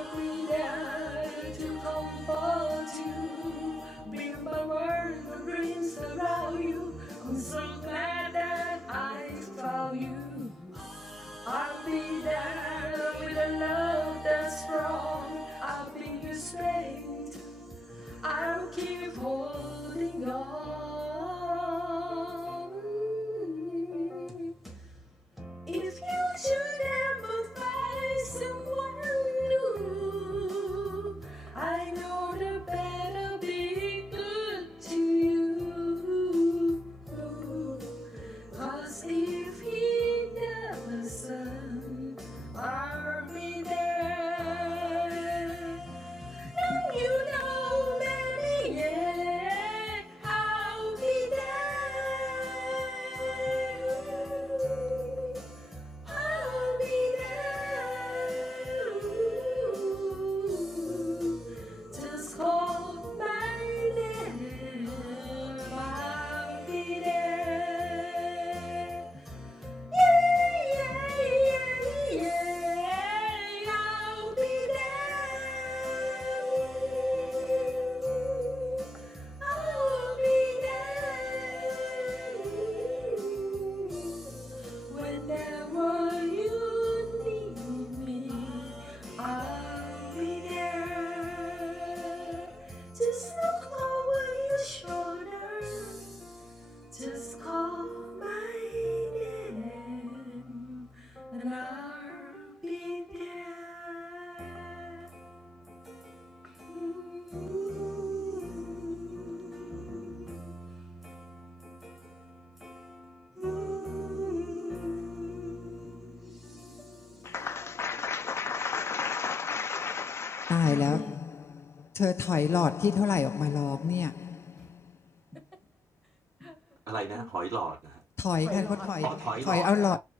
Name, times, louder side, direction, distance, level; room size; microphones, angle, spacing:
voice 1, 0.0-25.0 25.4-118.9 120.6-121.3 125.3-125.4 126.4-126.6 127.1-127.3 128.4-129.0, left 1 dB, ahead, 1.2 m, -33 dB
voice 2, 117.2-121.0 122.0-124.4 128.2-129.0 129.5-130.0, left 6 dB, 40° left, 0.4 m, -28 dB
voice 3, 126.9-128.0 129.0-130.0, right 3 dB, 45° right, 2.8 m, -34 dB
4.3 x 2.7 x 4.5 m
cardioid pair, 115°, 7 cm